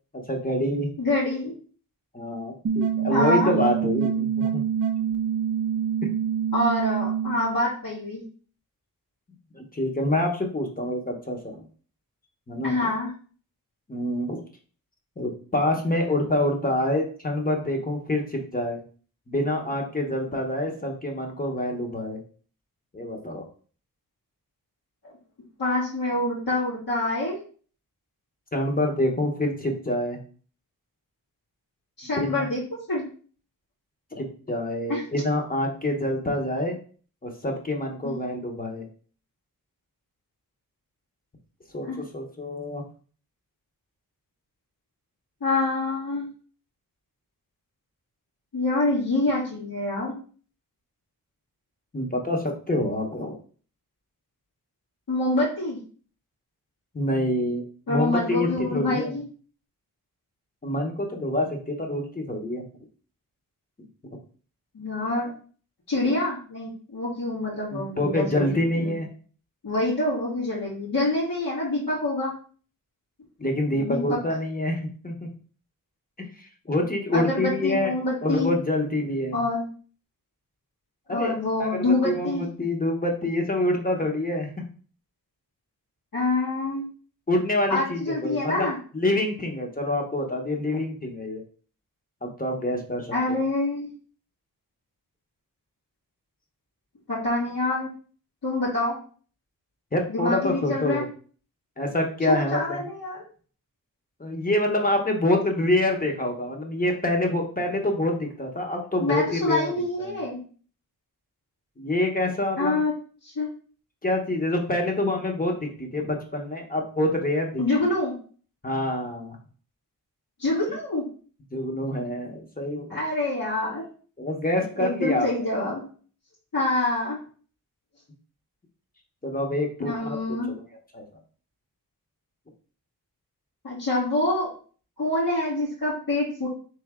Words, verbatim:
अच्छा घड़ी। घड़ी। हाँ ठीक है, वही तो हाँ। बात हुई। और हाँ, बात वही हुई। ठीक है, मैं आपसे पूछता हूँ एक अच्छा सा, है ना। हाँ। हम्म, पास में उड़ता उड़ता आए, क्षण भर देखूं फिर छिप जाए, बिना आग के जलता जाए, सबके मन को वह लुभाए। ये बताओ। पास में उड़ता उड़ता आए। क्षण भर देखूं फिर छिप जाए, क्षण भर बिना देखो फिर। छिप जाए, बिना आग के जलता जाए, और सबके मन को वह लुभाए। सोचो सोचो। हाँ। यार ये क्या चीज है यार। बता सकते हो आप। मोमबत्ती। नहीं, और वो मन मोमबत्ती को उड़ती क्यों थोड़ी है। लुभाएगी। मन को तो डुबा सकती है पर उड़ती थोड़ी है। यार चिड़िया नहीं, वो क्यों मतलब वो वो फिर कैसे जलती उड़ेगी नहीं वो। है। वही तो, वो क्यों जलेगी, जलने नहीं है ना, दीपक होगा। लेकिन दीपक उड़ता दीपक। नहीं है। वो चीज उड़ती भी अगरबत्ती, है और मोमबत्ती। वो जलती भी है। और अरे, और वो अगरबत्ती धूपबत्ती। मोमबत्ती धूप बत्ती ये सब उड़ता थोड़ी है। अम्म, उड़ने वाली आग तो चीज है कोई, जलती है ना। मतलब लिविंग थिंग है, चलो आपको बता दिया, लिविंग थिंग है ये। अब तो आप गैस कर सकते हो। अरे पता नहीं यार, तुम बताओ। यार थोड़ा दिमाग ही तो नहीं चल सोचो, रहा है। ऐसा क्या है सोचा मतलब। मैंने यार। ये मतलब आपने बहुत रेयर देखा होगा, मतलब ये पहले बहु- पहले तो बहुत दिखता था, अब तो मैंने बहुत तो ही सुना रेयर ही नहीं दिखता है। है। ये एक ऐसा मतलब अच्छा। क्या चीज है जो पहले तो वो हमें बहुत दिखती थी बचपन में, अब बहुत रेयर दिखती है। जुगनू। हाँ, जुगनू। जुगनू है। सही। अरे यार, चलो गैस कर एकदम लिया सही आपने। जवाब। हाँ। चलो अब एक पू- आप पूछो अम्म, कोई अच्छा सा। अच्छा, वो कौन है जिसका पेट फूट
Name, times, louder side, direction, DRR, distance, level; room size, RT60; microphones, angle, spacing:
voice 1, 0.3-0.9 2.1-4.6 6.0-6.1 9.5-11.6 12.5-12.9 13.9-14.4 15.2-18.8 19.3-22.2 22.9-23.4 28.5-30.2 32.2-32.5 34.1-36.7 37.2-38.9 41.7-42.8 51.9-53.4 56.9-59.1 60.6-62.6 67.7-69.1 73.4-75.3 76.2-77.9 78.2-79.4 81.1-84.7 87.3-91.4 92.2-93.1 99.9-101.1 101.8-102.8 104.2-109.7 110.0-110.2 111.8-112.8 114.0-117.9 118.6-119.4 121.5-123.0 124.2-125.5 129.2-130.4 130.9-131.0, left 1 dB, 25° left, 1 dB, 1.0 m, -26 dB
voice 2, 1.0-1.5 3.1-3.5 6.5-8.2 12.6-13.1 25.6-27.4 32.0-32.6 32.9-33.0 34.9-35.0 38.0-38.1 41.8-42.0 45.4-46.2 48.5-50.2 55.1-55.8 57.9-59.2 64.7-65.3 65.9-68.9 69.6-72.3 73.8-74.2 77.1-78.5 79.3-79.6 81.1-82.4 86.1-86.8 87.7-88.8 93.1-93.9 97.1-97.9 98.4-99.0 100.1-101.0 102.3-103.2 109.0-110.4 112.6-112.9 113.2-113.5 117.6-118.1 120.4-121.0 122.9-123.8 124.8-125.8 126.5-127.2 129.8-130.5 133.6-134.5 135.0-136.5, left 2 dB, 75° left, -9 dB, 1.8 m, -26 dB
sound 1, 2.6-7.6, right 8 dB, 55° right, 0.8 m, -26 dB
3.9 x 3.4 x 3.6 m, 0.42 s
wide cardioid pair, 80°, 35 cm